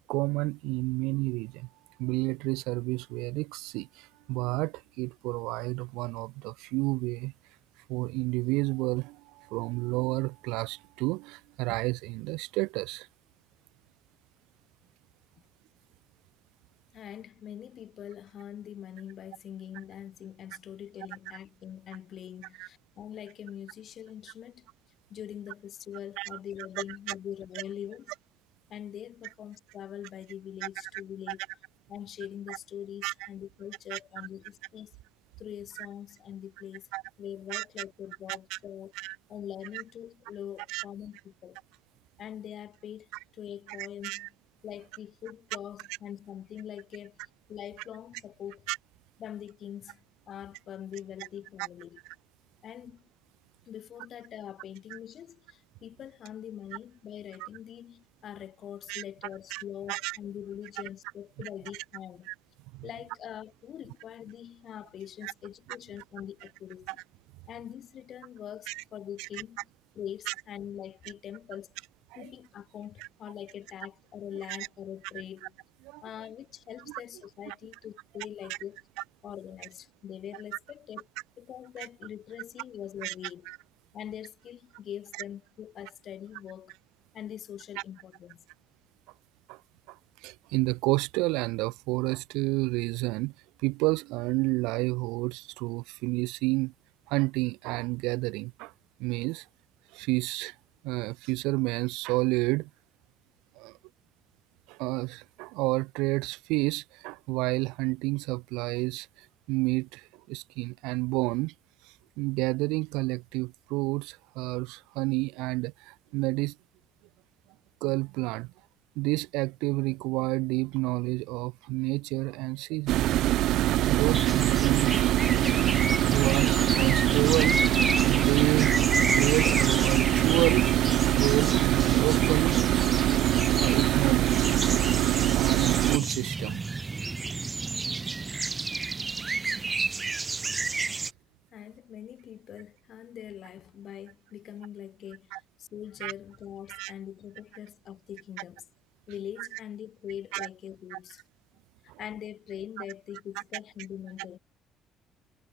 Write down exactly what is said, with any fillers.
common in many regions. Military service was risky, but it provided one of the few ways for individuals from lower class to rise in the status. And many people earn the money by singing, dancing, and storytelling, acting, and playing, and like a musical instrument during the festival or the wedding or the royal events. And their performance travel by the village to village and sharing the stories and the culture and the histories through the songs and the plays. They work like a job for and learning to low common people, and they are paid to a coins like the food cloth and something like a lifelong support from the kings or from the wealthy family. And before that uh, painting machines, people earn the money by writing the uh, records, letters, laws, and the religions kept by the hand, like uh, who require the uh, patient's education and the accuracy. And this return works for the king, priests, and like the temples, keeping account or like a tax or a land or a trade, uh, which helps their society to stay like a organized. They were respected because that literacy was a rare, and their skill gives them to a steady work and the social importance. In the coastal and the forestal region, people earn livelihoods through fishing, hunting, and gathering. Means fish, uh, fishermen sold uh, or trades fish, while hunting supplies meat, skin, and bone. Gathering collective fruits, herbs, honey, and medicinal plant. This activity requires deep knowledge of nature and seasons. Those was constable, they played a virtual role in local economy and food system. And many people earn their life by becoming like a soldier, guards, and the protectors of the kingdoms, village, and the trade like a roots. And they train that the physical and the mental.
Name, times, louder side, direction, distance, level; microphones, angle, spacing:
voice 1, 0.1-1.7 2.0-7.3 7.9-13.1 22.6-22.7 26.2-26.4 32.5-32.6 33.0-33.1 33.9-34.0 35.8-35.9 36.9-37.0 37.5-37.6 38.5-38.6 39.0-39.2 40.7-40.8 43.8-44.3 48.7-48.8 57.4-57.5 58.9-59.0 59.5-59.6 59.9-60.2 62.3-62.4 62.7-62.8 65.2-65.3 66.9-67.0 68.7-68.8 69.2-69.3 70.3-70.4 72.2-72.3 74.5-74.6 75.8-76.0 76.9-77.0 77.5-77.6 78.5-78.6 83.0-83.1 83.5-83.6 89.5-89.6 90.2-93.3 93.6-96.7 97.1-98.7 99.0-99.4 99.9-100.5 100.8-102.7 103.6-103.7 104.7-109.1 109.5-111.5 112.2-116.5 117.8-118.5 119.0-123.0 123.9-125.2 126.1-127.6 128.0-128.7 129.1-130.8 131.1-132.6 133.6-134.6 135.3-136.6 145.3-145.4 146.0-146.1 146.7-146.9 149.4-149.5 150.3-150.5 150.9-151.0, right 24 dB, 90° right, 1.9 m, -30 dB
voice 2, 16.9-24.7 25.1-28.1 28.7-31.4 31.9-34.9 35.4-36.9 37.2-38.9 39.3-41.6 42.2-43.1 43.3-44.3 44.6-47.2 47.5-48.7 49.2-50.0 50.3-52.0 52.6-53.0 53.7-62.3 62.8-67.0 67.5-69.6 69.9-71.7 72.1-75.5 76.0-78.8 79.2-81.1 81.4-83.5 83.9-86.8 87.1-88.4 141.5-148.7 149.1-151.2 152.0-154.4, left 10 dB, 60° left, 7.7 m, -43 dB
sound 1, 122.9-136.0, right 14 dB, 75° right, 0.8 m, -24 dB
sound 2, 124.1-141.1, right 4 dB, 25° right, 1.2 m, -31 dB
cardioid pair, 90°, 0 cm